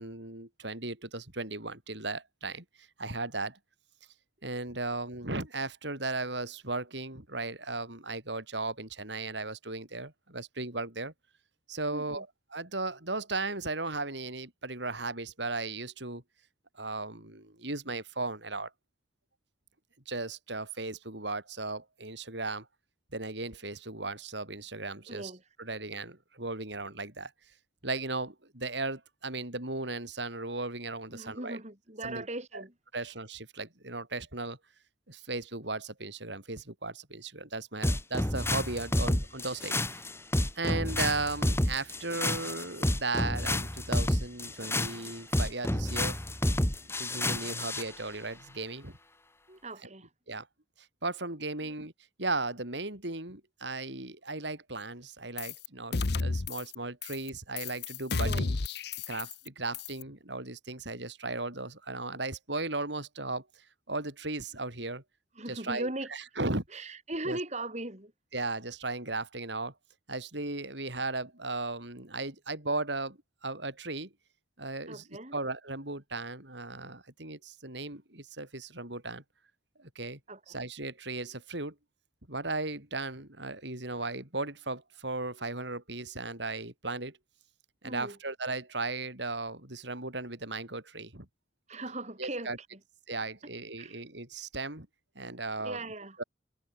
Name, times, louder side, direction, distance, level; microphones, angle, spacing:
voice 1, 0.0-3.6 4.4-11.1 11.7-16.2 16.7-18.7 20.1-22.7 23.1-25.3 25.6-27.3 27.8-31.6 32.0-32.3 32.5-32.6 32.9-34.6 35.1-40.0 40.6-46.2 47.0-49.0 49.8-49.9 50.3-50.5 50.8-51.9 52.2-58.6 59.1-65.0 65.5-66.8 67.3-67.4 68.3-69.7 70.1-74.1 74.6-79.2 79.8-80.2 80.5-81.8 82.3-87.2 87.8-91.3 92.2-92.6 93.1-94.9 95.2-95.8 96.2-96.3, right 3 dB, 65° right, 5.7 m, -36 dB
voice 2, 11.9-12.2 25.1-25.4 31.1-33.0 49.5-50.1 51.6-51.7 58.2-58.4 65.4-66.1 66.7-68.1 74.9-75.4 80.3-80.5 87.8-88.2 91.7-92.5 93.8-94.0 95.6-96.2, right 2 dB, 35° right, 6.4 m, -39 dB
sound 1, 37.8-47.9, left 1 dB, 15° left, 2.7 m, -29 dB
sound 2, 55.4-55.7 55.9-56.8 57.0-57.3 57.6-59.5 59.7-60.0, left 3 dB, 60° left, 0.9 m, -32 dB
head